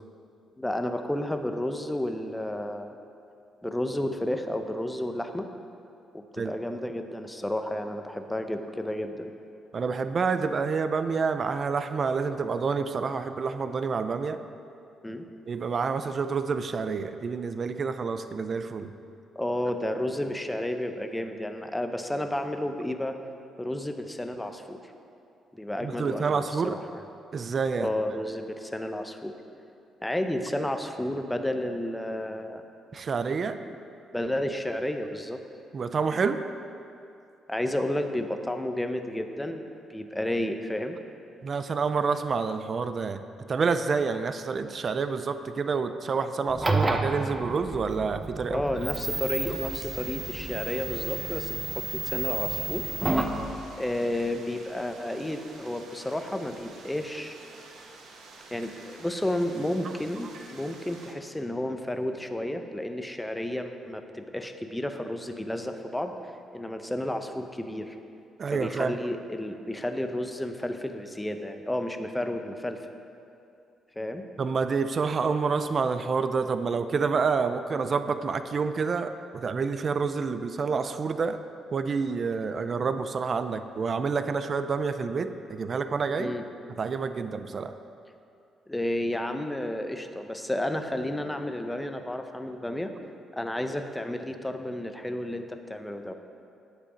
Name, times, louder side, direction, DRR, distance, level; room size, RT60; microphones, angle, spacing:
voice 1, 0.6-2.9 3.6-5.5 6.1-9.3 15.0-15.3 19.4-23.2 23.6-24.8 25.5-27.0 27.8-29.3 30.0-32.6 33.6-33.8 34.1-35.4 37.5-41.0 48.5-52.9 53.8-57.4 58.5-66.1 66.5-68.0 68.5-72.8 74.0-74.2 86.2-86.4 88.7-92.9 93.3-96.1, left 1 dB, 10° left, 6 dB, 0.7 m, -31 dB
voice 2, 9.7-14.4 15.5-18.9 25.8-26.8 27.3-27.9 32.9-33.6 35.7-36.4 41.4-43.2 43.5-48.9 68.4-69.0 74.4-81.4 81.7-86.3 86.8-87.7, right 5 dB, 45° right, 10 dB, 0.5 m, -28 dB
sound 1, 46.5-53.4, right 2 dB, 20° right, 0.8 m, -31 dB
sound 2, 48.9-61.1, right 3 dB, 80° right, 1.1 m, -49 dB
9.9 x 7.5 x 5.0 m, 2.6 s
cardioid pair, 90°, 0 cm